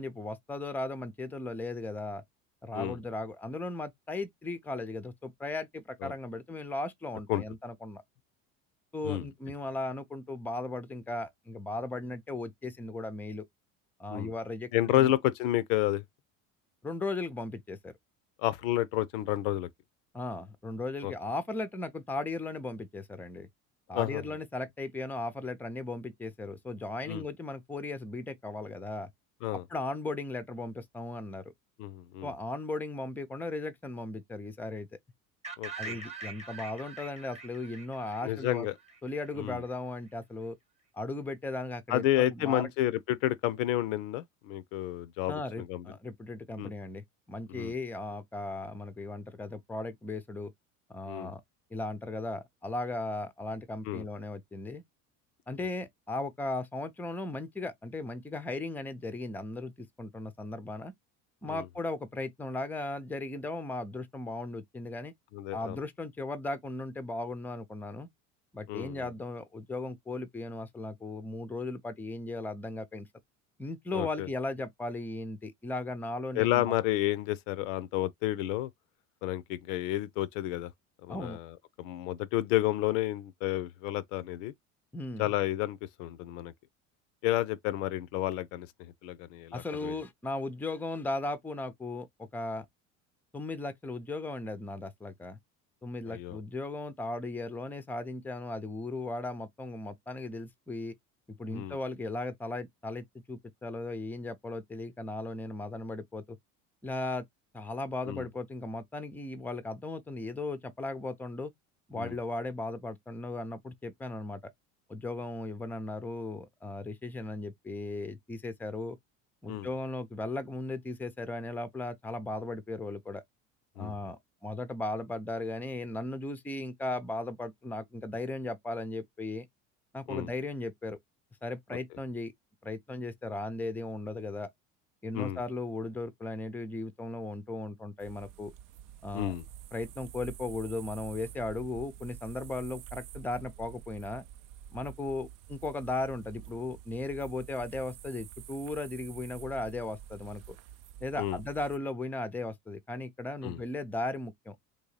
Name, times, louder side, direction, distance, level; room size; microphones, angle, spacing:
voice 1, 0.0-2.2 2.6-8.0 8.9-13.4 14.0-15.1 16.8-17.9 20.1-23.5 23.9-29.1 29.7-31.4 32.2-34.9 35.8-38.7 39.0-40.6 40.9-42.7 45.3-50.5 50.9-51.4 51.7-54.8 55.5-60.9 61.4-65.1 65.5-68.1 68.5-73.1 73.6-76.7 81.1-81.4 84.9-85.3 89.5-92.7 93.3-95.4 95.8-100.9 101.3-106.4 106.8-107.2 107.5-111.5 111.9-114.5 114.9-119.0 119.4-123.2 123.8-129.5 129.9-131.0 131.4-132.3 132.6-134.5 135.0-138.5 139.0-139.3 139.7-144.2 144.7-150.6 151.0-154.6, left 2 dB, 5° left, 0.5 m, -37 dB
voice 2, 14.7-16.0 18.4-19.7 21.0-21.1 23.9-24.2 27.1-27.2 29.4-29.6 31.8-32.3 35.6-36.0 38.2-38.7 39.4-39.6 41.9-45.8 46.6-46.7 47.5-47.7 51.1-51.3 53.9-54.0 61.5-61.6 65.3-65.8 68.7-69.0 73.9-74.3 76.4-78.7 79.2-80.7 81.0-84.5 85.2-86.5 87.2-90.0 96.1-96.4 101.5-101.8 108.1-108.2 112.0-112.1 119.5-119.7 123.8-123.9 130.1-130.3 135.1-135.4 139.1-139.4 151.2-151.4 153.4-153.6, left 14 dB, 70° left, 0.5 m, -30 dB
sound 1, 35.4-39.3, right 3 dB, 15° right, 0.9 m, -43 dB
sound 2, 138.0-151.8, right 11 dB, 50° right, 0.5 m, -48 dB
3.2 x 2.7 x 3.1 m
hypercardioid pair, 80°, 40 cm